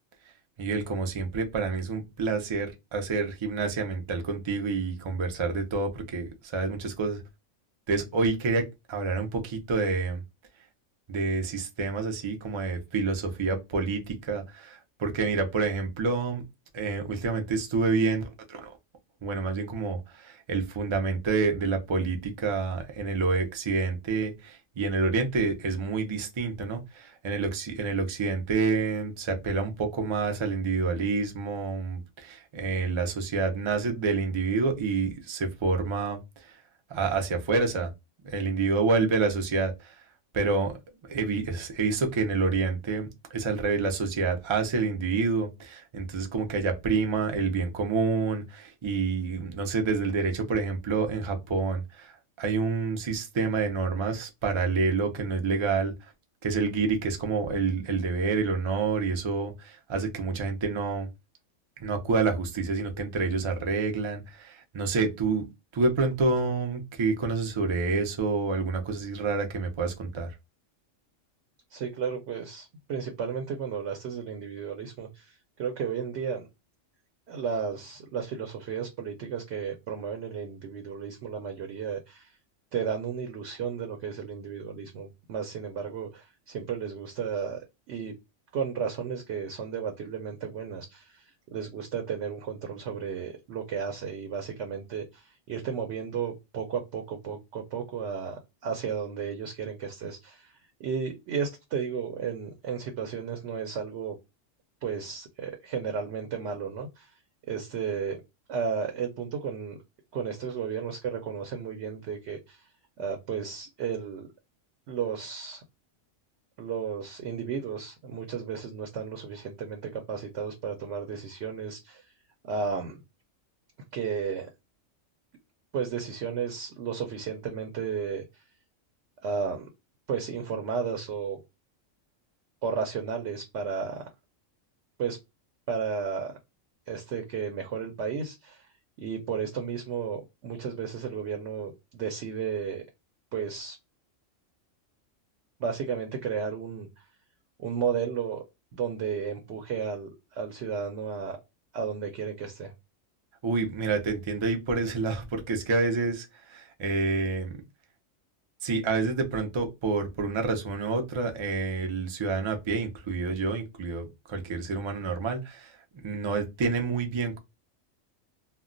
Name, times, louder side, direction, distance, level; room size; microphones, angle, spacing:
voice 1, 0.6-7.2 7.9-10.2 11.1-16.4 16.7-18.8 19.2-36.6 36.9-37.9 38.2-40.0 40.3-40.8 41.1-55.9 56.4-61.1 61.8-65.4 65.7-70.3 153.4-157.6 158.6-167.4, right 4 dB, 50° right, 0.3 m, -28 dB
voice 2, 71.7-76.5 77.3-82.3 82.7-88.1 88.5-104.2 104.8-107.1 107.5-108.2 108.5-109.8 110.1-112.6 113.0-114.3 114.9-115.6 116.6-122.0 122.4-123.0 123.9-124.5 125.7-128.4 129.2-129.7 130.1-131.4 132.6-134.1 135.0-135.2 135.7-136.4 136.9-138.7 139.0-142.8 143.3-143.8 145.6-147.0 147.6-148.4 148.7-151.4 151.7-152.7, right 6 dB, 65° right, 0.8 m, -33 dB
2.2 x 2.2 x 3.7 m
omnidirectional pair, 1.3 m